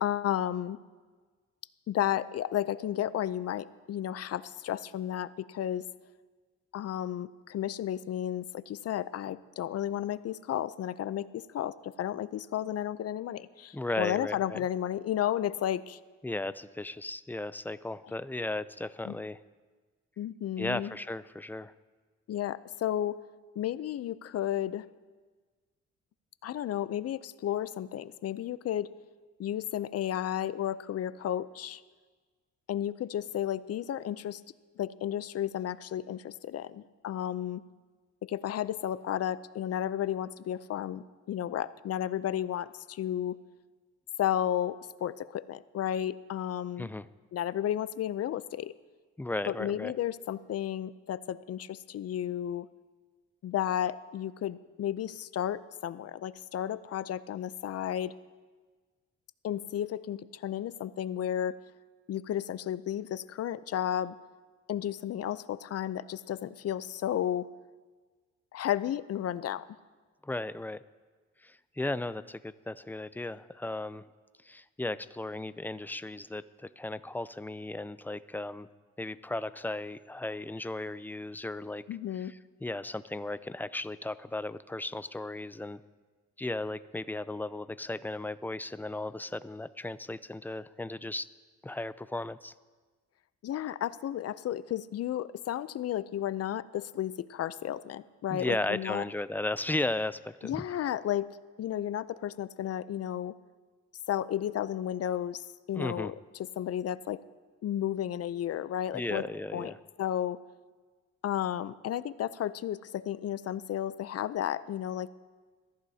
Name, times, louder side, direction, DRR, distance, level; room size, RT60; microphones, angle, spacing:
voice 1, 0.0-0.8 1.9-5.8 6.7-16.0 19.1-19.2 20.2-20.9 22.3-23.2 23.6-24.9 26.4-28.9 29.4-31.8 32.7-34.4 34.8-37.6 38.2-43.4 44.2-46.9 47.3-48.7 49.5-52.7 53.4-58.1 59.4-61.6 62.1-64.1 64.7-67.5 68.5-69.7 81.9-82.3 93.4-99.0 100.4-103.3 104.1-106.1 106.6-107.2 107.6-109.3 109.5-110.4 111.2-115.1, left 11 dB, 55° left, 16 dB, 0.5 m, -33 dB
voice 2, 13.7-14.7 16.2-19.4 20.6-21.7 46.8-47.1 49.2-50.0 70.2-70.8 71.4-74.0 74.4-78.7 79.0-81.8 82.1-85.8 86.4-91.3 91.6-92.5 98.3-100.7 105.7-106.1 108.9-109.8, left 2 dB, 5° left, 15 dB, 0.4 m, -35 dB
22.0 x 14.5 x 2.8 m, 1.4 s
cardioid pair, 90°, 30 cm